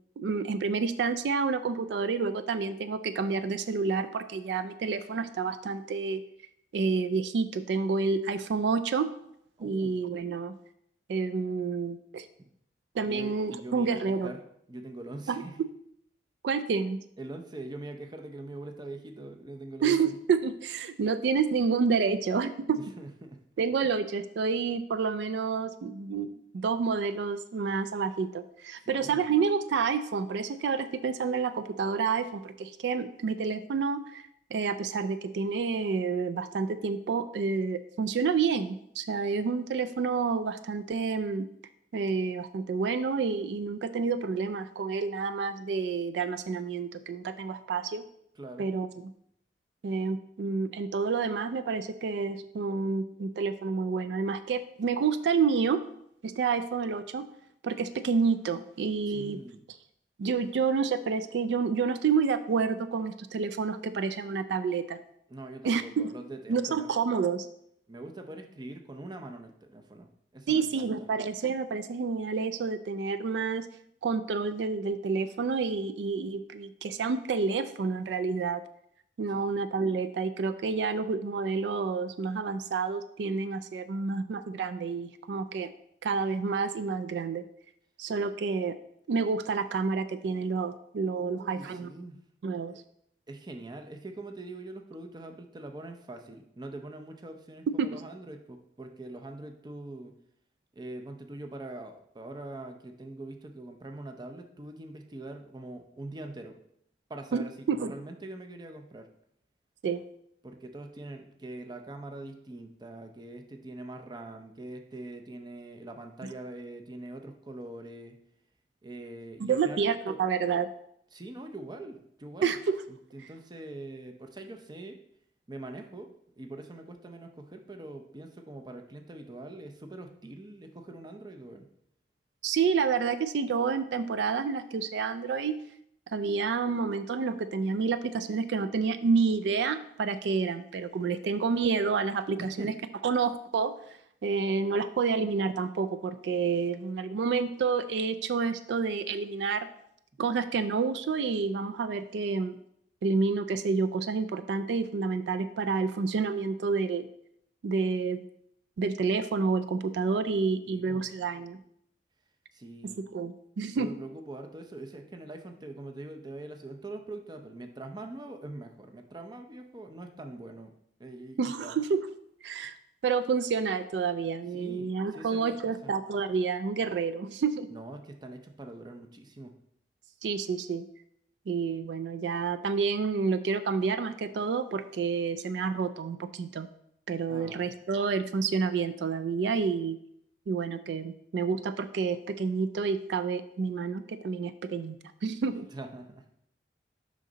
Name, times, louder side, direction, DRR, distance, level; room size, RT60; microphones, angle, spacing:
voice 1, 0.2-6.2 6.7-9.1 9.6-10.5 11.1-12.3 12.9-14.3 15.3-15.4 16.4-17.0 19.8-22.8 23.6-26.3 26.5-34.2 34.5-41.5 41.9-48.0 48.6-48.9 49.8-55.8 56.2-57.3 57.6-59.4 60.2-65.0 65.6-66.1 66.5-67.5 70.5-73.7 74.0-78.6 79.2-85.7 86.0-87.4 88.0-88.8 89.1-91.9 92.4-92.7 97.8-98.0 107.3-107.4 107.7-107.9 109.8-110.0 119.4-120.7 122.4-122.8 132.4-135.6 136.1-142.7 143.0-143.7 144.2-149.7 150.2-152.6 153.0-157.1 157.6-158.2 158.8-161.6 163.1-163.9 171.4-172.0 172.4-172.7 173.0-177.7 180.2-180.8 181.5-186.7 187.1-190.0 190.5-195.7, right 5 dB, 80° right, 12 dB, 0.3 m, -29 dB
voice 2, 9.6-9.9 12.4-12.5 13.0-14.4 14.7-15.6 17.2-20.2 22.8-23.4 28.8-29.2 48.4-48.7 59.0-59.6 65.3-66.9 67.9-71.1 79.3-79.6 91.2-92.2 92.7-92.8 93.3-100.1 100.7-106.6 107.1-109.1 110.4-118.2 118.8-119.8 120.1-120.2 121.1-122.6 122.9-125.0 125.5-131.7 142.4-142.7 160.7-161.0 162.5-163.0 163.7-170.7 171.0-171.8 174.5-175.9 177.7-179.5 187.3-187.7 195.7-196.3, right 2 dB, 25° right, 5 dB, 0.6 m, -43 dB
6.4 x 5.2 x 3.9 m, 0.73 s
head